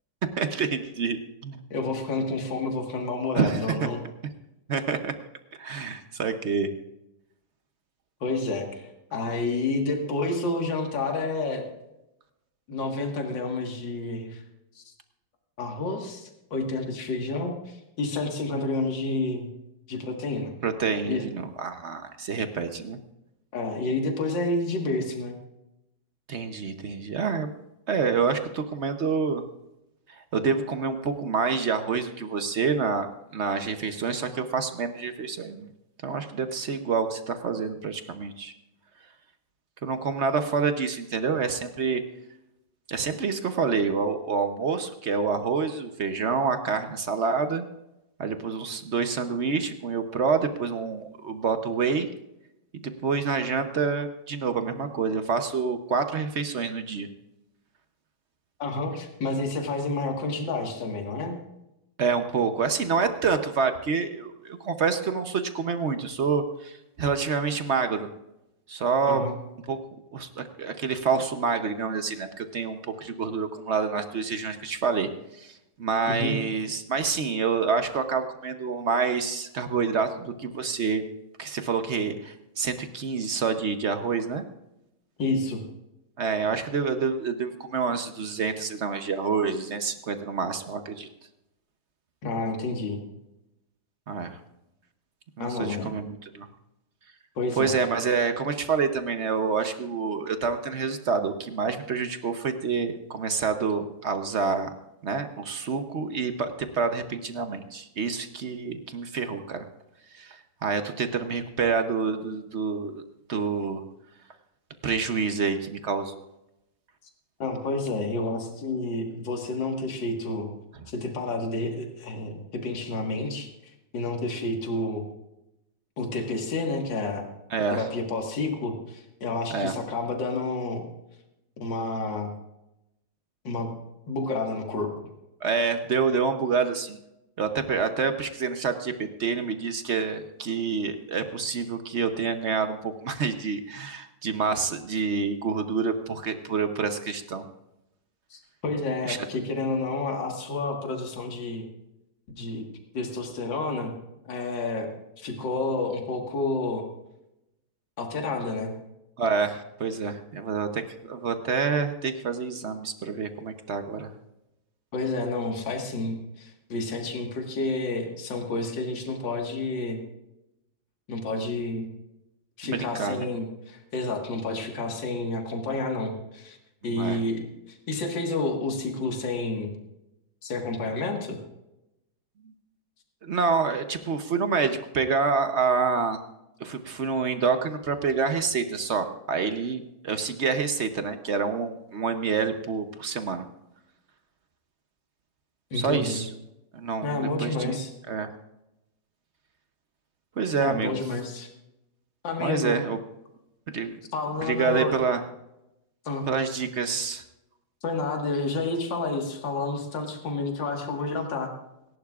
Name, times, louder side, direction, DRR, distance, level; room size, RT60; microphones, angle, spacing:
voice 1, 0.4-1.7 3.3-3.8 4.7-5.1 5.6-6.7 20.6-23.0 26.3-27.5 27.9-29.4 30.1-35.7 36.0-38.5 39.8-42.0 42.9-47.7 48.2-52.1 52.7-57.1 62.0-68.1 68.7-69.3 69.7-69.8 70.1-81.0 81.4-84.4 86.2-91.1 94.1-94.4 95.4-96.5 97.6-104.7 105.0-109.7 110.1-113.0 113.3-113.8 114.8-116.2 127.5-127.9 129.5-129.7 135.4-137.0 137.4-147.4 149.0-149.2 159.2-164.1 172.6-173.3 176.9-177.2 183.2-186.2 186.6-193.4 195.7-196.3 196.7-197.8 198.1-198.3 200.4-201.0 202.4-203.0 203.7-204.0 204.4-205.2 206.3-207.2, right 5 dB, 55° right, 8 dB, 0.8 m, -27 dB
voice 2, 1.7-4.0 8.2-11.6 12.7-14.4 14.8-14.9 15.6-19.5 19.9-20.5 21.0-21.3 23.5-25.4 58.6-61.4 69.1-69.4 76.1-76.4 85.2-85.6 92.2-93.0 95.4-95.9 97.4-97.7 117.4-120.5 120.9-123.5 123.9-125.0 126.0-127.2 127.7-130.9 131.6-132.3 133.4-133.7 134.1-134.9 148.3-151.6 152.4-152.6 152.9-153.9 154.2-154.9 155.2-156.9 158.0-158.7 164.9-170.0 171.1-171.9 172.6-176.6 176.8-179.7 180.4-181.4 195.7-196.2 197.0-197.9 200.6-201.5 202.2-202.8 204.1-205.0 206.1-206.3 207.8-211.5, left 3 dB, 65° left, 2 dB, 2.4 m, -29 dB
26.0 x 11.5 x 2.4 m, 0.90 s
omnidirectional pair, 2.2 m